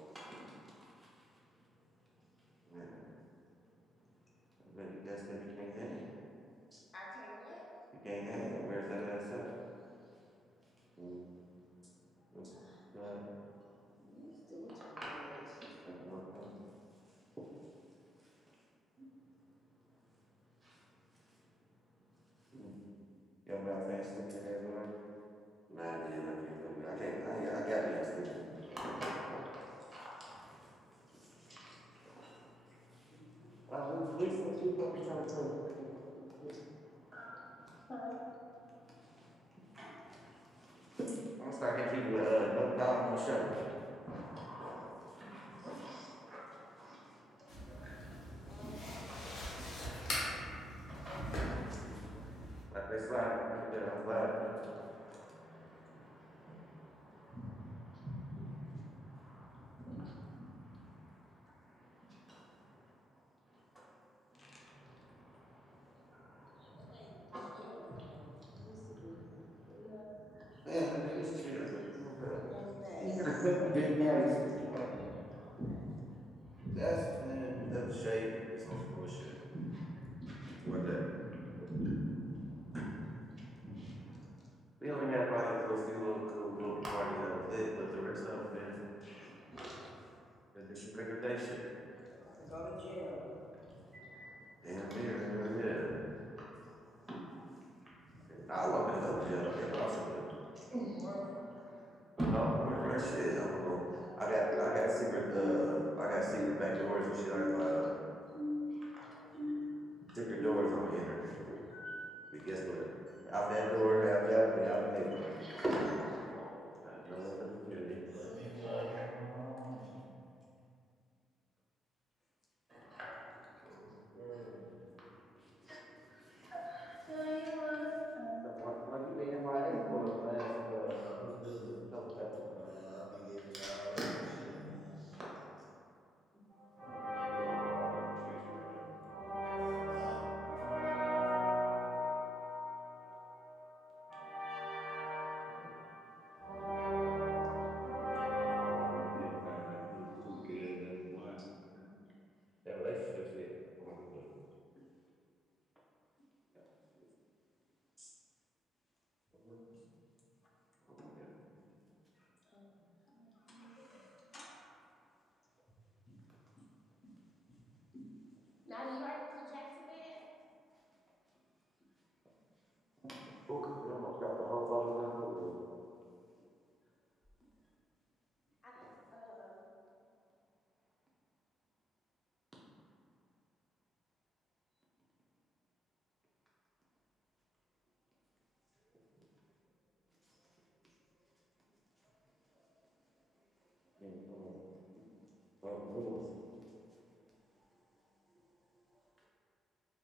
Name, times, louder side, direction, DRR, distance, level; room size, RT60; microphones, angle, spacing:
voice 1, 4.7-6.1 6.7-6.8 8.0-9.5 11.0-11.3 12.3-12.5 12.9-13.2 15.8-16.5 19.0-19.1 22.5-22.7 23.5-25.0 25.7-28.4 31.5-31.7 32.0-32.3 33.7-35.9 36.2-36.6 40.6-43.6 45.1-46.3 46.8-47.0 51.6-52.1 52.7-54.5 62.3-62.4 63.8-63.9 70.6-72.4 73.0-74.3 74.7-74.9 76.8-79.3 80.5-81.0 84.8-88.7 90.5-91.6 94.6-95.9 98.3-100.4 102.3-107.9 110.1-111.3 112.3-112.9 113.2-115.8 116.7-118.0 125.7-125.8 126.5-126.7 127.0-127.1 128.4-131.0 131.9-132.3 136.9-137.0 137.3-138.8 145.5-145.7 148.7-151.4 151.8-151.9 152.7-153.5 153.8-154.3 158.0-158.1 159.4-159.6 161.0-161.3 173.0-173.1 173.5-175.6 194.0-194.6 195.6-196.2, right 1 dB, 15° right, -7 dB, 0.4 m, -38 dB
voice 2, 6.9-7.7 12.5-13.1 13.5-13.6 14.0-15.6 28.1-29.7 34.2-34.3 37.9-38.2 48.5-49.3 64.4-64.8 66.8-70.3 72.3-75.8 84.9-85.1 89.0-89.3 92.1-93.2 93.7-93.8 100.9-101.4 103.8-104.5 109.0-109.3 140.7-140.8 147.1-147.2 147.6-147.7 148.1-148.3 149.1-149.4 150.1-150.6 153.8-154.0 154.8-154.9 159.7-159.8 161.0-161.1 162.1-162.8 163.1-164.7 166.1-166.2 166.6-166.7 167.0-167.2 167.5-167.7 167.9-168.2 168.6-170.5 176.3-176.4 178.6-179.7, equal, 35° left, -5 dB, 0.6 m, -50 dB
voice 3, 28.6-29.1 29.5-29.6 29.9-30.6 30.9-31.7 32.0-32.1 32.9-33.7 34.7-35.6 35.9-37.9 39.0-39.3 39.7-40.2 44.0-44.9 45.2-46.7 47.0-48.7 49.1-52.5 53.8-54.3 54.7-62.9 63.5-63.6 64.3-69.2 69.6-69.9 70.3-70.7 71.7-71.8 72.2-72.4 74.4-74.5 74.9-76.8 77.5-77.8 78.6-84.3 86.0-86.1 86.5-86.8 88.6-90.0 91.8-92.4 93.6-95.9 96.2-97.6 98.0-98.5 99.2-99.8 100.6-101.0 102.2-102.3 102.9-104.9 105.1-105.9 106.3-106.9 107.3-108.0 108.3-111.0 111.3-112.3 115.1-115.3 116.2-118.2 118.5-119.0 122.7-123.8 124.1-124.2 124.9-125.0 125.7-125.8 126.0-129.4 129.7-130.1 130.4-131.3 132.3-132.5 132.8-132.9 133.6-134.1 134.5-135.2, equal, 30° right, -7 dB, 0.9 m, -46 dB
sound 1, 47.5-52.6, equal, 80° left, 0.8 m, -42 dB
voice 4, 118.1-120.0 123.6-124.7 130.8-131.8 132.4-134.0 134.4-135.0 139.5-140.2, right 1 dB, 85° right, -9 dB, 1.1 m, -47 dB
sound 2, 136.8-150.6, equal, 60° right, 0.7 m, -39 dB
2.8 x 2.6 x 2.2 m, 2.4 s
cardioid pair, 90°, 0 cm